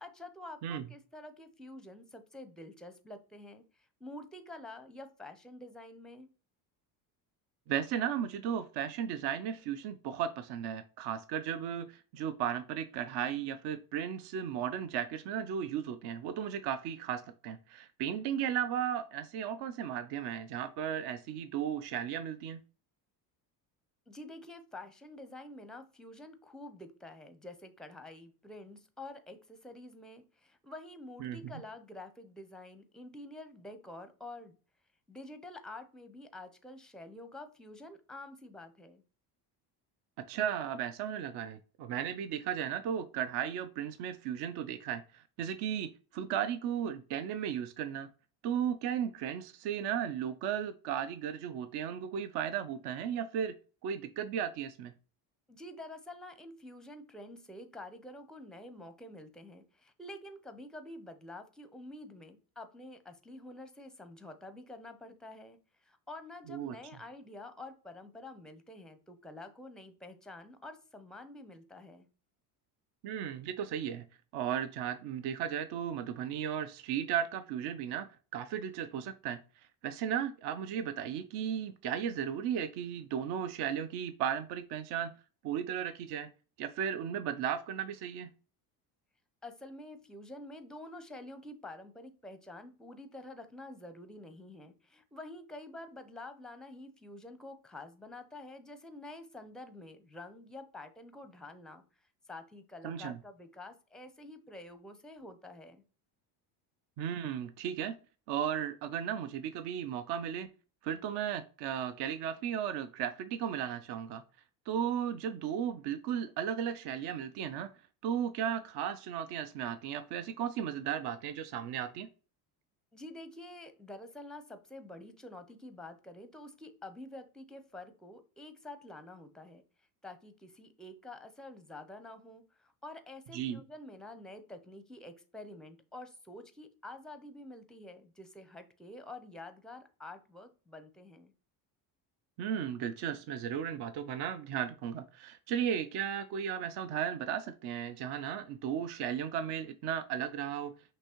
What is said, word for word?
अच्छा, तो आपको हुँ। किस तरह के फ्यूज़न सबसे दिलचस्प लगते हैं? मूर्तिकला या फ़ैशन डिज़ाइन में? वैसे ना मुझे तो फैशन डिज़ाइन में फ्यूज़न बहुत पसंद है, ख़ासकर जब जो पारंपरिक कढ़ाई या फिर प्रिंट्स मॉडर्न जैकेट्स में ना जो यूज़ होते हैं, वो तो मुझे काफ़ी ख़ास लगते हैं। पेंटिंग के अलावा ऐसे और कौन से माध्यम हैं, जहाँ पर ऐसी ही दो शैलियाँ मिलती हैं? जी देखिए, फ़ैशन डिज़ाइन में ना फ्यूज़न खूब दिखता है, जैसे कढ़ाई, प्रिंट्स और एक्सेसरीज़ में। वहीं हुँ, हुँ। मूर्तिकला, ग्राफ़िक डिज़ाइन, इंटीरियर डेकोर और डिजिटल आर्ट में भी आजकल शैलियों का फ्यूज़न आम सी बात है। अच्छा, अब ऐसा होने लगा है। और मैंने भी देखा जाए ना तो कढ़ाई और प्रिंट्स में फ्यूज़न तो देखा है, जैसे कि फुलकारी को डेनिम में यूज़ करना। तो क्या इन ट्रेंड्स से ना लोकल कारीगर जो होते हैं, उनको कोई फ़ायदा होता है या फिर कोई दिक्कत भी आती है इसमें? जी दरअसल ना इन फ्यूजन ट्रेंड से कारीगरों को नए मौके मिलते हैं, लेकिन कभी-कभी बदलाव की उम्मीद में अपने असली हुनर से समझौता भी करना पड़ता है। और ना जब ओह! नए अच्छा। आइडिया और परंपरा मिलते हैं तो कला को नई पहचान और सम्मान भी मिलता है। हुँ, ये तो सही है। और जहाँ उम, देखा जाए तो मधुबनी और स्ट्रीट आर्ट का फ्यूज़न भी ना काफ़ी दिलचस्प हो सकता है। वैसे ना आप मुझे ये बताइए कि क्या ये ज़रूरी है कि दोनों शैलियों की पारंपरिक पहचान पूरी तरह रखी जाए या फिर उनमें बदलाव करना भी सही है? असल में फ्यूजन में दोनों शैलियों की पारंपरिक पहचान पूरी तरह रखना जरूरी नहीं है। वहीं कई बार बदलाव लाना ही फ्यूजन को खास बनाता है, जैसे नए संदर्भ में रंग या पैटर्न को ढालना। साथ ही समझा। कलाकार का विकास ऐसे ही प्रयोगों से होता है। हुँ, ठीक है। और अगर ना मुझे भी कभी मौका मिले, फिर तो मैं क कैलीग्राफ़ी और ग्राफ़िटी को मिलाना चाहूँगा। तो जब दो बिल्कुल अलग-अलग शैलियाँ मिलती हैं ना, तो क्या ख़ास चुनौतियाँ इसमें आती हैं या फिर ऐसी कौन-सी मज़ेदार बातें हैं जो सामने आती हैं? जी देखिए, दरअसल ना सबसे बड़ी चुनौती की बात करें तो उसकी अभिव्यक्ति के फर्क को एक साथ लाना होता है, ताकि किसी एक का असर ज्यादा ना हो। और ऐसे जी। फ्यूजन में ना नए तकनीकी एक्सपेरिमेंट और सोच की आजादी भी मिलती है, जिससे हटके और यादगार आर्ट वर्क बनते हैं। हुँ, दिलचस्प। मैं ज़रूर इन बातों का ना ध्यान रखूँगा। चलिए, क्या कोई आप ऐसा उदाहरण बता सकते हैं, जहाँ ना दो शैलियों का मेल इतना अलग रहा हो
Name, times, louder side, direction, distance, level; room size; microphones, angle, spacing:
voice 1, 0.0-3.6 4.0-6.3 24.1-34.6 35.1-39.0 55.5-72.1 89.4-101.8 102.3-105.8 122.9-129.6 130.0-141.3, left 1 dB, ahead, 0.5 m, -48 dB
voice 2, 7.7-22.6 31.2-31.5 40.3-48.1 48.4-53.5 53.8-54.9 66.5-66.8 73.0-74.0 74.3-79.4 79.8-85.1 85.4-86.3 86.6-88.3 102.8-103.2 107.0-108.0 108.3-110.5 110.8-114.2 114.7-117.7 118.0-122.1 133.3-133.6 142.4-150.7, right 9 dB, 55° right, 0.6 m, -35 dB
5.9 x 2.7 x 3.0 m
supercardioid pair, 90°, 49 cm